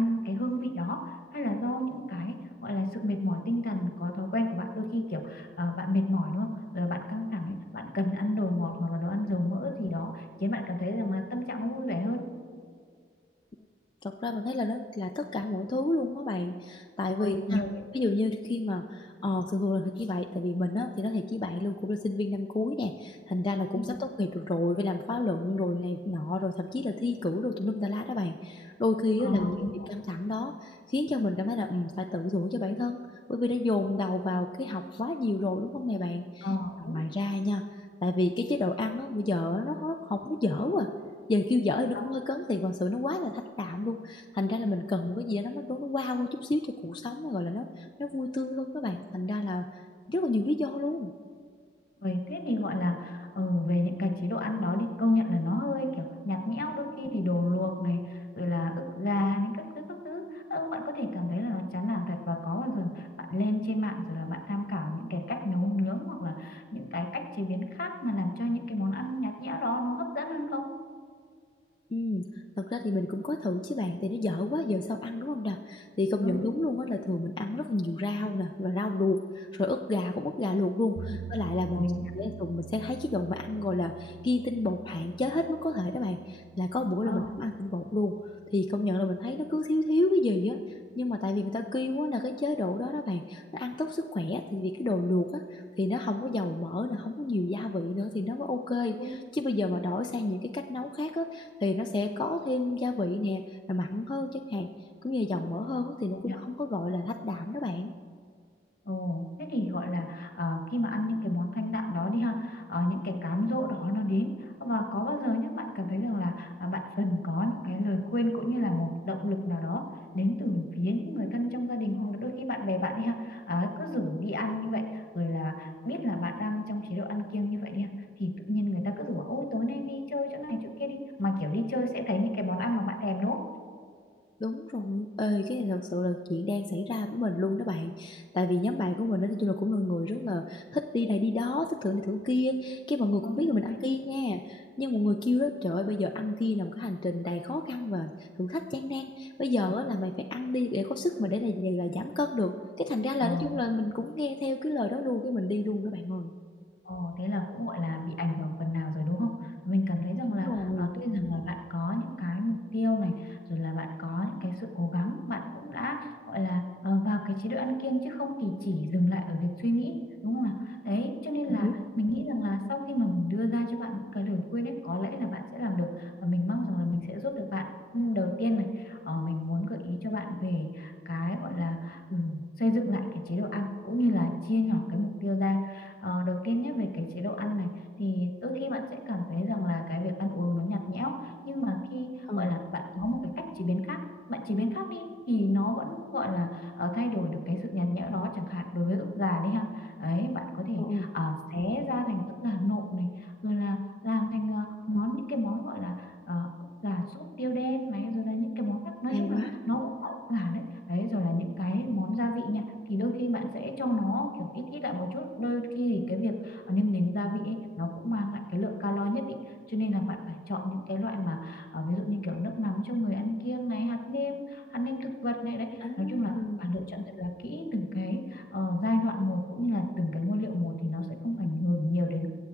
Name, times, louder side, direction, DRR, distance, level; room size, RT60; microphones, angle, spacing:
voice 1, 0.0-12.3 17.2-17.8 23.7-23.8 29.2-29.9 36.4-37.0 41.9-42.0 52.0-70.7 76.2-76.5 81.1-81.2 81.7-82.1 87.0-87.3 99.0-99.1 105.7-105.8 106.1-106.4 108.8-119.8 120.1-127.9 128.2-133.4 143.2-143.6 153.2-153.5 156.8-170.0 170.2-171.7 172.0-177.7 177.9-187.7 188.0-194.0 194.3-206.5 206.8-219.4 219.7-225.7 226.0-232.3, left 1 dB, 55° left, 6 dB, 1.3 m, -30 dB
voice 2, 14.0-17.6 17.9-33.0 33.3-36.5 36.8-40.9 41.3-49.7 50.1-51.1 71.9-72.2 72.6-81.9 82.1-90.6 91.0-104.7 105.0-107.9 134.4-156.3 160.3-160.9 171.5-171.7 192.3-192.5 200.8-201.1 209.1-209.5 225.8-226.6, left 2 dB, 25° left, 3 dB, 0.4 m, -30 dB
sound 1, 81.0-89.0, right 8 dB, 75° right, 0.4 m, -45 dB
24.0 x 8.1 x 3.6 m, 2.1 s
head